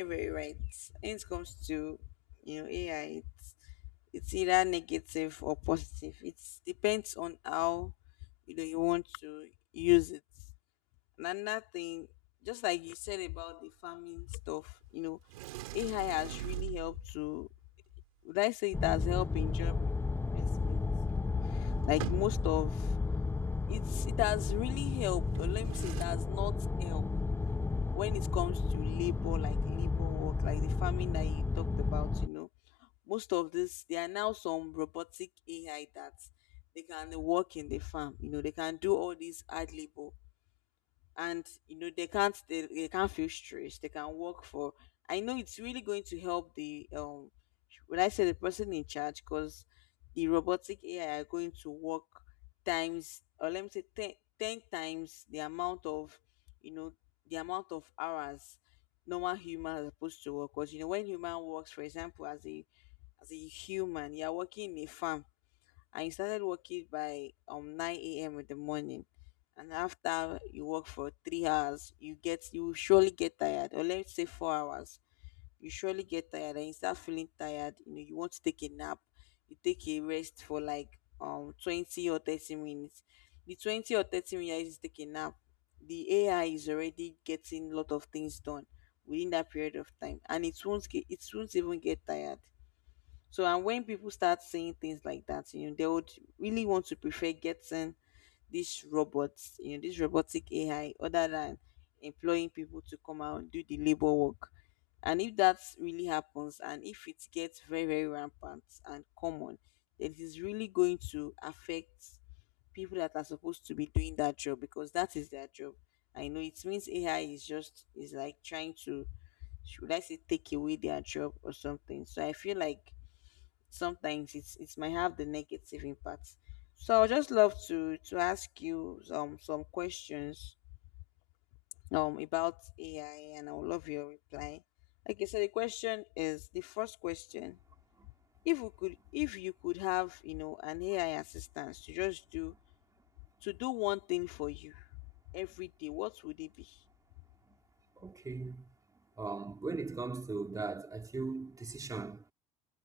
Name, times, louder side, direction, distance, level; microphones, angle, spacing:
voice 1, 0.0-2.0 2.5-3.2 4.1-6.3 6.7-7.9 8.5-10.2 11.2-12.1 12.4-15.2 15.7-17.5 18.2-19.9 20.3-20.8 21.4-22.9 23.7-27.1 28.0-32.5 33.1-36.1 36.8-40.1 41.2-44.7 45.1-47.3 47.9-49.6 50.2-52.0 52.7-54.1 54.4-56.2 56.6-56.9 57.3-58.4 59.1-62.6 63.3-65.2 65.9-69.0 69.6-75.0 75.6-79.0 79.6-80.9 81.2-82.9 83.5-85.3 85.8-88.6 89.1-92.4 93.3-97.9 98.5-101.6 102.0-104.3 105.0-109.6 110.0-111.9 112.7-115.7 116.1-117.7 118.0-119.1 119.7-122.8 123.7-126.2 126.8-130.5 131.9-134.6 135.1-137.6 138.5-142.5 143.4-144.8 145.3-146.8, left 28 dB, 80° left, 3.7 m, -36 dB
Sliding door, 15.3-17.3 20.8-20.9 21.1-22.7 25.3-26.0, right 17 dB, 90° right, 3.3 m, -42 dB
sound 1, 18.7-32.3, left 3 dB, 15° left, 0.5 m, -33 dB
voice 2, 148.0-148.7 149.2-152.3, right 3 dB, 20° right, 3.0 m, -39 dB
supercardioid pair, 85°, 18 cm